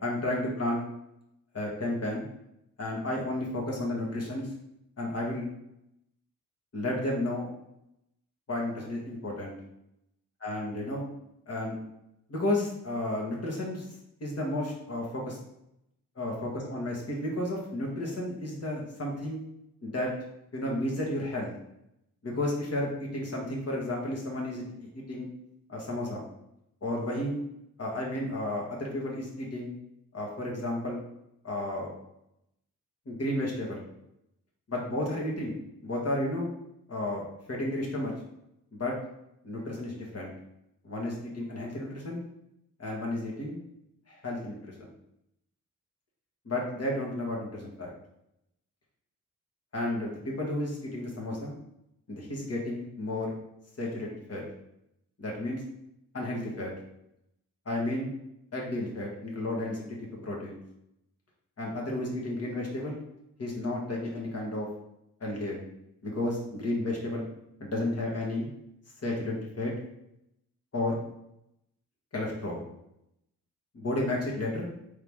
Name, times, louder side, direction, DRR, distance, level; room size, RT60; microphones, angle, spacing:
voice 1, 0.0-0.9 1.5-2.2 2.8-4.5 5.0-5.5 6.7-7.5 8.5-9.5 10.4-11.1 11.5-11.8 12.3-13.9 14.2-15.4 16.1-19.4 19.8-20.1 20.5-21.5 22.2-25.3 25.7-26.2 26.8-27.4 27.8-29.7 30.1-31.0 31.4-31.9 33.0-33.8 34.7-35.5 35.8-36.5 36.9-37.2 37.5-38.1 38.7-39.0 39.4-40.3 40.8-42.2 42.8-43.6 44.1-44.9 46.4-47.9 49.7-51.5 52.1-53.3 53.8-54.4 55.2-55.6 56.1-56.7 57.6-58.1 58.5-60.0 60.2-60.6 61.6-63.0 63.4-64.7 65.2-65.6 66.0-67.2 67.6-68.5 69.0-69.7 70.7-71.0 72.1-72.6 73.7-74.7, left 1 dB, 40° left, -2 dB, 1.6 m, -32 dB
3.7 x 3.3 x 3.6 m, 0.81 s
supercardioid pair, 40°, 37 cm